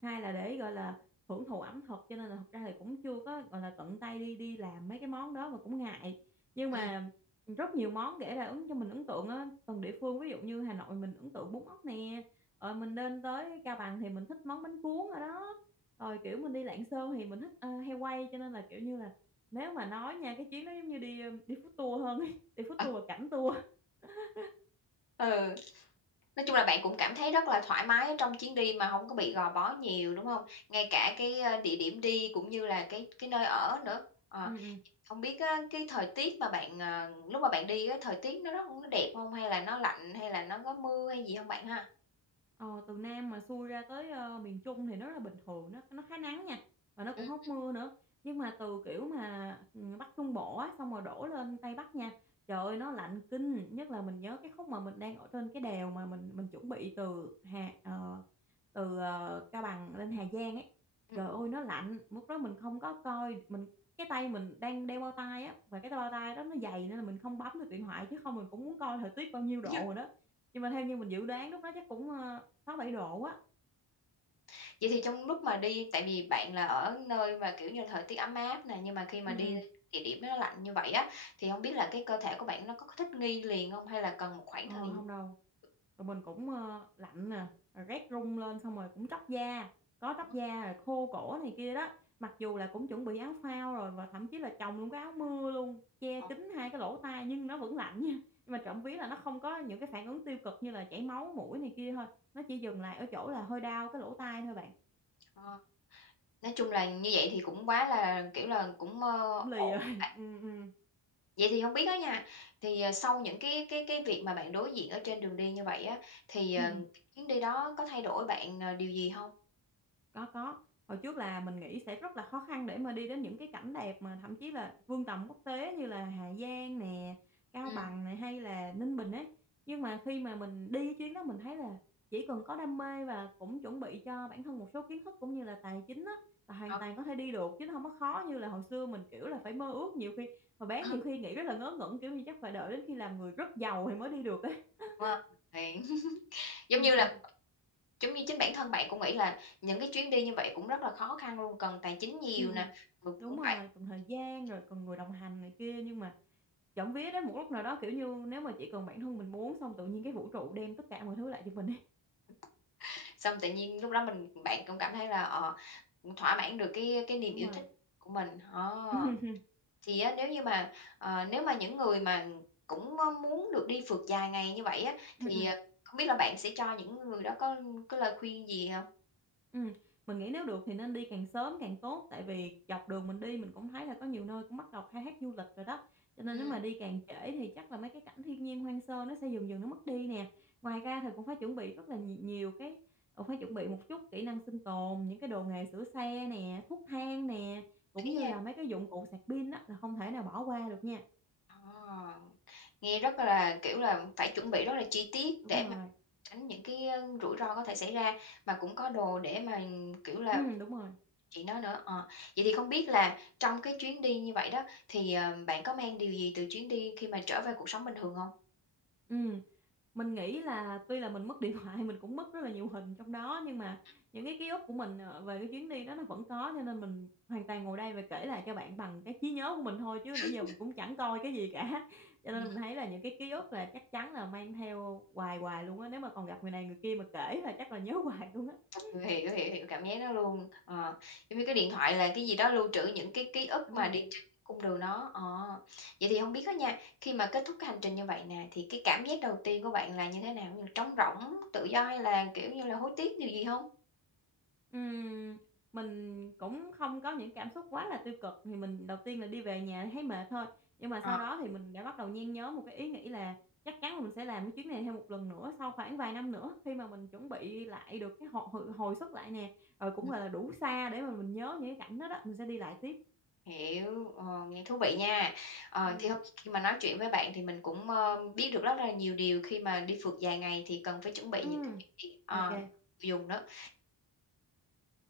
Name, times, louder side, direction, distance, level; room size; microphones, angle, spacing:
voice 1, 0.0-0.9 1.3-6.1 6.6-7.1 7.5-12.2 12.6-15.5 16.0-19.1 19.5-23.6 24.0-24.5 34.4-34.8 42.6-46.6 47.0-47.9 48.2-52.1 52.5-58.2 58.7-60.6 61.1-63.7 64.0-70.1 70.5-73.4 79.3-79.6 84.7-85.4 86.0-89.7 90.0-91.9 92.2-98.2 98.5-102.1 102.3-104.7 109.4-110.7 116.6-116.8 120.1-120.6 120.9-127.2 127.5-129.3 129.7-131.8 132.1-136.2 136.5-140.3 140.6-145.2 146.7-147.1 152.4-152.7 153.2-156.1 156.8-161.8 167.3-167.7 168.9-169.4 175.2-175.5 179.5-179.8 180.1-185.8 186.2-187.9 188.2-190.3 190.6-192.8 193.2-197.6 197.9-201.0 205.4-205.9 210.3-211.0 219.1-219.4 219.9-238.6 238.8-239.0 243.7-244.0 254.7-255.4 255.7-260.5 260.8-263.4 263.7-272.9 275.9-276.1 281.4-281.8 282.3-282.7, equal, 5° right, 0.4 m, -41 dB
voice 2, 25.2-25.8 26.4-34.0 34.3-34.7 35.1-41.9 47.2-47.3 61.1-61.2 69.7-69.8 74.5-79.6 79.9-85.0 105.4-105.6 105.9-106.1 106.4-109.7 111.4-116.9 117.2-119.3 127.6-127.9 136.7-136.8 140.8-141.0 145.0-145.2 145.5-147.1 148.0-152.7 153.0-153.6 162.8-167.5 168.1-169.1 169.8-172.4 172.7-175.5 175.9-178.9 186.3-186.5 198.1-198.3 201.5-205.7 206.3-210.4 211.3-218.3 230.1-230.5 232.3-232.5 238.7-244.2 244.5-253.6 261.0-261.2 270.0-270.1 273.5-276.2 276.4-281.6 282.0-282.6 283.0-283.7, left 4 dB, 55° left, 0.7 m, -34 dB
2.6 x 2.2 x 2.8 m
cardioid pair, 60°, 45 cm